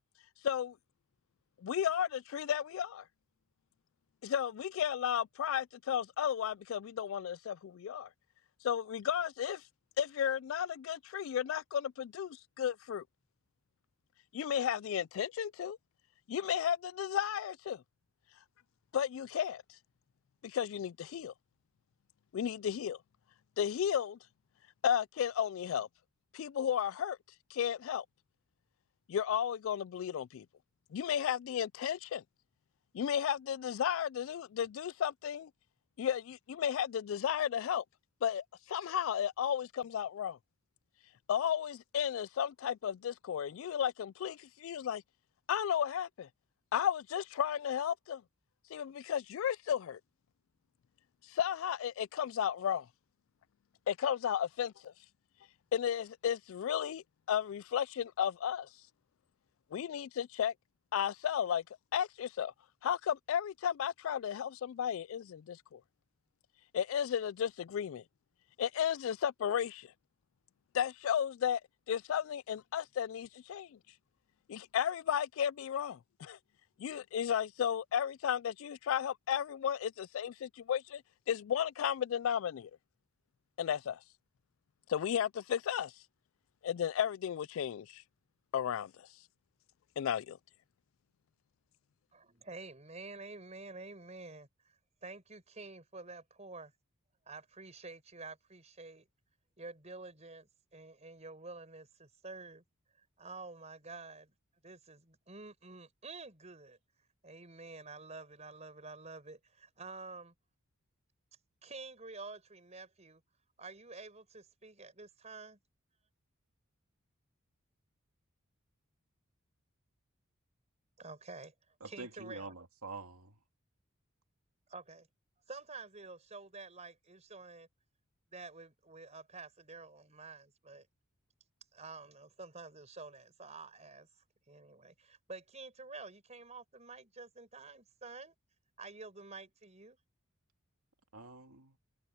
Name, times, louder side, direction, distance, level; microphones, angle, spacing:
voice 1, 0.4-0.7 1.6-3.0 4.2-8.1 8.6-9.6 10.0-13.0 14.3-15.8 16.3-17.8 18.9-19.6 20.4-21.3 22.3-23.0 23.6-24.2 24.8-25.9 26.3-27.2 27.5-28.0 29.1-30.5 30.9-32.2 32.9-35.5 36.0-37.8 38.2-40.4 41.3-45.0 45.5-46.3 46.7-48.2 48.7-50.0 51.3-52.9 53.9-54.9 55.7-58.7 59.7-60.5 60.9-61.6 61.9-62.5 62.8-65.8 66.7-68.0 68.6-69.9 70.7-71.6 71.9-73.7 74.5-76.4 76.8-81.0 81.3-82.7 83.6-84.0 84.9-85.9 86.6-88.0 88.5-88.9 90.0-90.4, left 9 dB, 65° left, 0.3 m, -33 dB
voice 2, 92.1-94.7 95.0-96.7 97.3-99.1 99.6-102.6 103.2-104.3 104.6-106.8 107.2-110.3 111.6-113.2 113.6-115.6 121.0-121.5 121.8-122.5 124.7-125.1 125.5-127.7 128.3-130.9 131.7-138.3 138.8-140.0, right 3 dB, 30° right, 4.8 m, -49 dB
voice 3, 121.8-123.3 141.1-141.8, right 3 dB, 85° right, 2.7 m, -46 dB
head